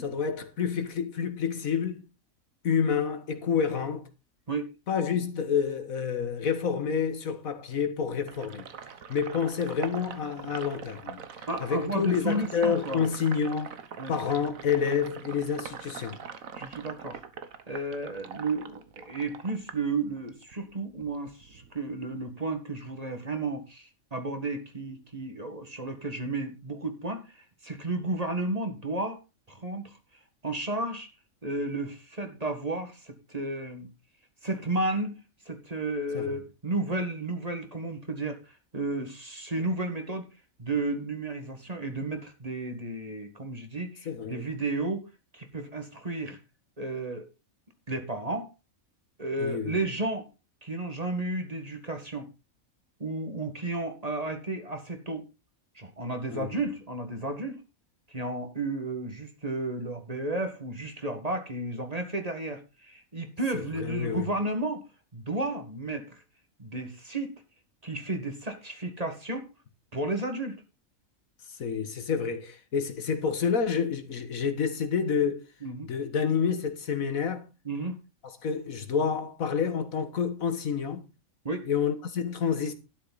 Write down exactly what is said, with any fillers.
ça doit être plus, plus flexible, humain et cohérent, Oui, pas juste euh, euh, réformer sur papier pour réformer, mais penser vraiment à, à long terme, à, avec avoir tous des les solutions, acteurs, quoi. enseignants, Ouais, parents, élèves et les institutions. je suis d'accord. Euh, le- et plus le, le- surtout moi ce que le, le point que je voudrais vraiment aborder qui, qui euh, sur lequel je mets beaucoup de points, c'est que le gouvernement doit prendre en charge euh, le fait d'avoir cette euh, cette manne, cette C'est vrai. euh, nouvelle nouvelle comment on peut dire euh, ces nouvelles méthodes de numérisation et de mettre des, des comme je dis C'est des vrai. vidéos qui peuvent instruire euh, les parents, Oui, euh, les oui. gens qui n'ont jamais eu d'éducation ou, ou qui ont euh, arrêté assez tôt. Genre, on a des Oui. adultes, on a des adultes qui ont eu euh, juste euh, leur B E F ou juste leur bac et ils n'ont rien fait derrière. Ils C'est peuvent, le, vrai, le- le oui, oui. gouvernement doit mettre des sites qui fait des certifications pour les adultes. C'est c'est- c'est vrai. Et c'est c'est pour cela que je- je- j'ai décidé de, Mhm, de- d'animer cette séminaire mhm. parce que je dois parler en tant qu'enseignant Oui, et on a cette transition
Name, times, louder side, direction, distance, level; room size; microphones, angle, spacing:
voice 1, 0.0-2.0 2.6-4.1 4.9-8.7 9.1-11.2 11.6-13.7 14.1-16.2 36.1-36.4 44.1-44.5 49.4-49.9 56.3-56.6 63.5-64.3 71.6-75.4 75.8-77.5 78.4-81.1 81.6-82.7, left 6 dB, 80° left, 1.9 m, -28 dB
Sink (filling or washing), 8.3-20.5 20.9-22.3, right 6 dB, 75° right, 1.5 m, -43 dB
voice 2, 11.5-13.1 14.0-14.2 16.6-17.2 17.7-29.2 29.5-29.9 30.4-31.1 31.4-33.9 34.4-35.2 35.5-40.2 40.6-45.1 45.3-46.4 46.8-47.3 47.9-48.5 49.2-50.3 50.6-52.3 53.0-55.3 55.8-57.6 58.1-64.8 65.1-66.2 66.6-67.3 67.8-69.5 69.9-70.6 75.6-75.9 77.7-78.0 81.4-81.7, right 2 dB, 30° right, 1.9 m, -33 dB
12.0 x 10.0 x 4.1 m
omnidirectional pair, 1.4 m